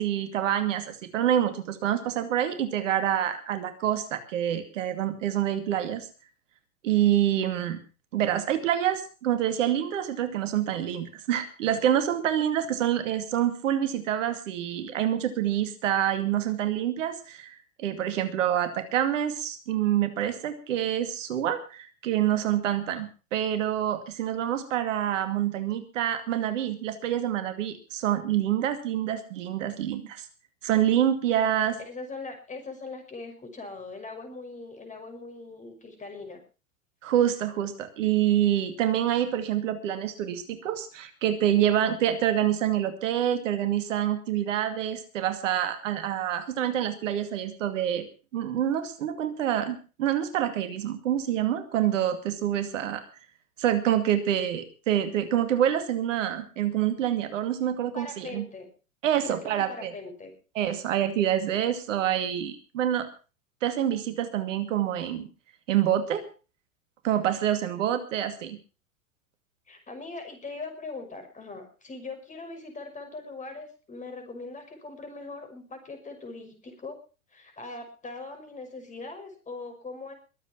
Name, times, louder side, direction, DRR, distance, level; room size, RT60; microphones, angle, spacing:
voice 1, 0.0-6.1 6.8-7.8 8.1-30.3 30.6-31.8 37.0-48.1 48.3-53.0 53.6-58.5 59.0-59.9 60.6-63.1 63.6-65.3 65.7-66.2 67.0-68.6, right 10 dB, 60° right, 9 dB, 2.3 m, -27 dB
voice 2, 31.8-36.4 57.9-58.7 59.2-60.3 67.9-68.0 69.7-77.0 77.3-80.1, left 3 dB, 15° left, 6 dB, 5.7 m, -41 dB
22.5 x 8.3 x 5.9 m, 0.36 s
hypercardioid pair, 100°, 41 cm